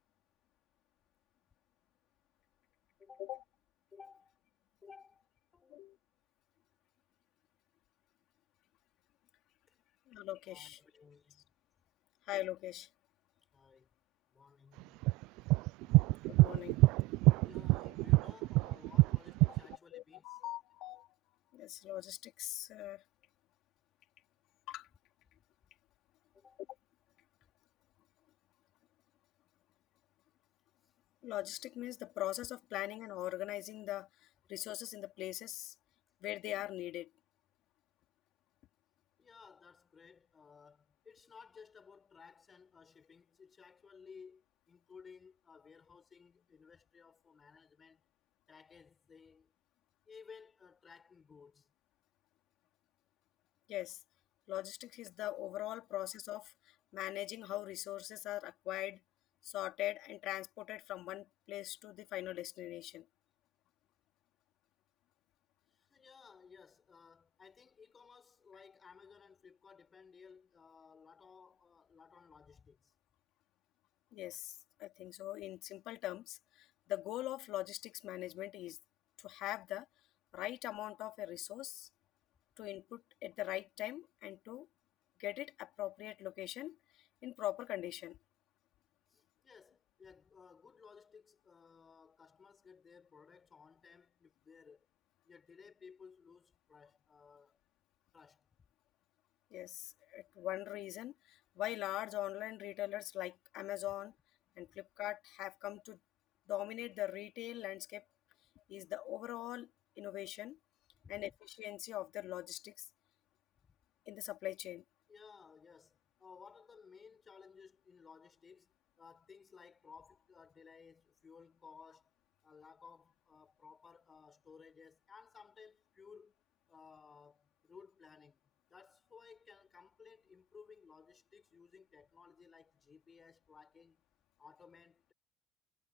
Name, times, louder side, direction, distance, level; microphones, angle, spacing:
voice 1, 3.0-3.3 3.9-4.4 4.8-5.9 9.7-9.8 10.5-11.5 13.5-13.9 14.3-15.1 15.8-15.9 17.4-20.4 26.3-26.6 30.8-30.9 39.2-48.0 48.5-49.5 50.1-51.7 65.7-72.9 89.1-94.9 95.2-97.6 98.1-98.5 103.9-104.0 111.0-111.2 115.1-122.2 122.4-126.3 126.7-128.4 128.7-134.0 134.4-135.1, left 5 dB, 30° left, 6.2 m, -58 dB
voice 2, 10.1-10.8 12.3-12.9 16.3-16.8 19.9-21.1 21.5-23.0 24.7-24.9 31.2-34.1 34.5-35.7 36.2-37.1 53.7-54.0 54.5-59.0 59.4-63.1 74.1-78.8 79.2-79.9 80.3-81.9 82.6-84.7 85.2-86.8 87.2-88.2 99.5-104.1 104.6-106.0 106.5-108.0 108.7-109.7 110.0-110.6 111.1-112.9 114.1-114.8, left 15 dB, 65° left, 3.6 m, -42 dB
sound 1, 15.0-19.7, right 20 dB, 70° right, 0.5 m, -26 dB
supercardioid pair, 110°, 0 cm